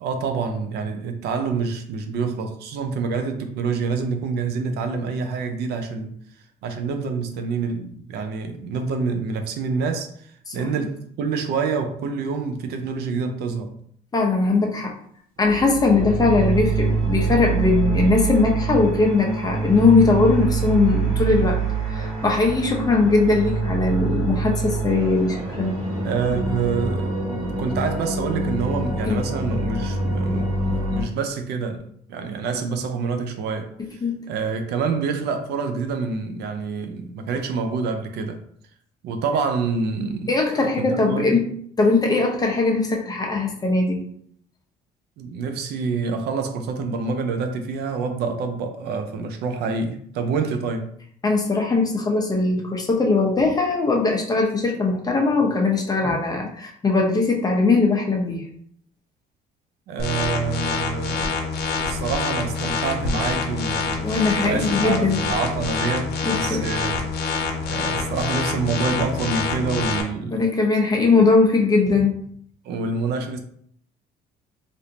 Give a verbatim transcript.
اه طبعا، يعني التعلم مش مش بيخلص، خصوصا في مجالات التكنولوجيا لازم نكون جاهزين نتعلم اي حاجة جديدة عشان عشان نفضل مستنين ال- يعني نفضل من- منافسين الناس، لان صح. ال- كل شوية وكل يوم في تكنولوجيا جديدة بتظهر. فعلا عندك حق. أنا حاسة إن ده فعلا بيفرق بيفرق بين الناس الناجحة والغير ناجحة، إنهم يطوروا نفسهم طول الوقت. وحقيقي شكرا جدا ليك على المحادثة السرية دي، شكرا. آه كنت عايز بس اقول لك ان هو يعني أكيد. مثلا مش مش بس كده، يعني انا اسف بس اخد من وقتك شويه. أكيد. آه كمان بيخلق فرص جديده من يعني ما كانتش موجوده قبل كده. وطبعا إيه أكتر كنت حاجة عايز طب اقول إن- لك طب أنت إيه أكتر حاجة نفسك تحققها السنة دي؟ نفسي اخلص كورسات البرمجه اللي بدات فيها وابدا اطبق آه، في المشروع حقيقي. طب وانت طيب؟ أنا الصراحة نفسي أخلص الكورسات اللي واخداها وأبدأ أشتغل في شركة محترمة، وكمان أشتغل على مبادرتي التعليمية اللي بحلم بيها. آه الصراحه انا استمتعت معاكي و... وأنا حقيقي واسف على جدا. العطله ديت، بس آه، الصراحة نفس الموضوع يبقى أطول من كده وال... وأنا كمان حقيقي موضوع مفيد جدا. والمناقشة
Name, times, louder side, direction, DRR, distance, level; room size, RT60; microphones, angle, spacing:
voice 1, 0.0-6.1 6.6-13.8 26.0-31.8 32.1-38.4 39.0-41.4 45.2-50.9 59.9-61.4 61.7-64.0 64.3-67.0 67.7-70.4 72.6-73.4, right 5 dB, 75° right, 6 dB, 0.5 m, -27 dB
voice 2, 14.1-14.9 15.4-21.6 21.9-25.8 29.0-29.2 34.0-34.2 40.3-41.5 41.8-44.1 51.2-58.4 64.0-65.2 66.2-66.6 70.3-72.1, left 3 dB, 20° left, 0 dB, 0.7 m, -20 dB
sound 1, 15.4-31.0, right 4 dB, 55° right, 1.0 m, -25 dB
sound 2, 60.0-70.0, left 4 dB, 75° left, 0.7 m, -26 dB
3.4 x 2.6 x 2.8 m, 0.64 s
cardioid pair, 110°, 17 cm